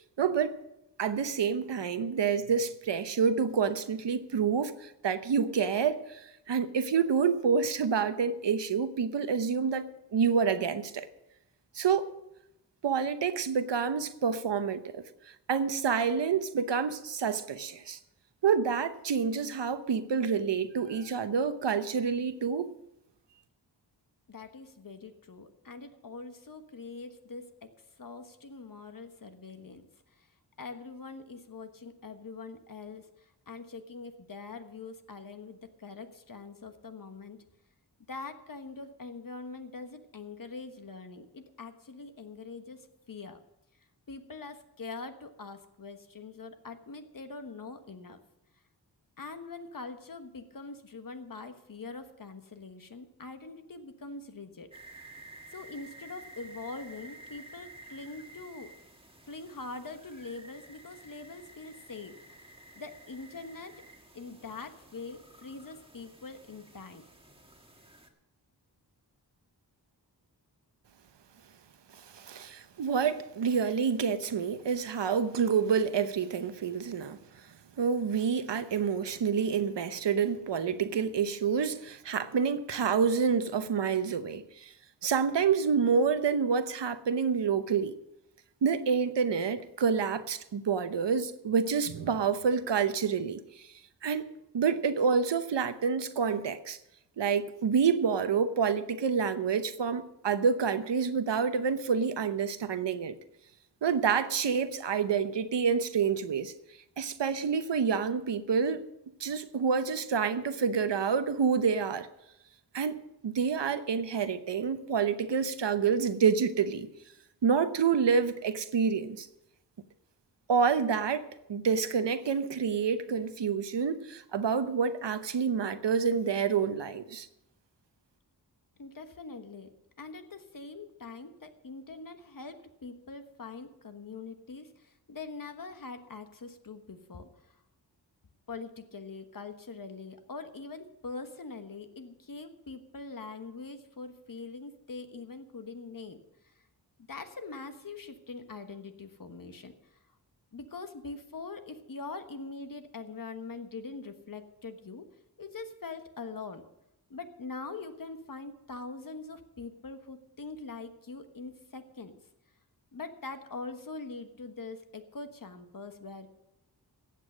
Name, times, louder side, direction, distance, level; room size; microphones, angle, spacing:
voice 1, 0.2-0.6 1.0-11.1 11.7-12.1 12.8-15.0 15.5-18.0 18.4-22.7 72.1-77.2 77.8-84.7 85.0-87.9 88.6-93.7 94.0-96.8 97.2-103.2 103.8-106.5 107.0-108.9 109.2-112.1 112.7-116.9 117.4-119.3 120.5-127.3, right 6 dB, 90° right, 0.9 m, -28 dB
voice 2, 24.3-27.7 28.0-29.9 30.2-30.3 30.6-33.1 33.5-37.4 38.1-42.8 43.1-43.4 44.1-48.2 49.2-54.7 55.5-58.7 59.3-62.4 62.7-63.7 64.1-67.0 128.8-129.7 130.0-137.3 138.5-146.2 147.1-149.7 150.5-155.0 155.4-156.6 157.1-162.1 162.9-166.3, left 4 dB, 50° left, 1.3 m, -43 dB
sound 1, 54.7-68.1, right 1 dB, 15° right, 1.7 m, -52 dB
15.0 x 8.5 x 6.2 m
wide cardioid pair, 105°, 41 cm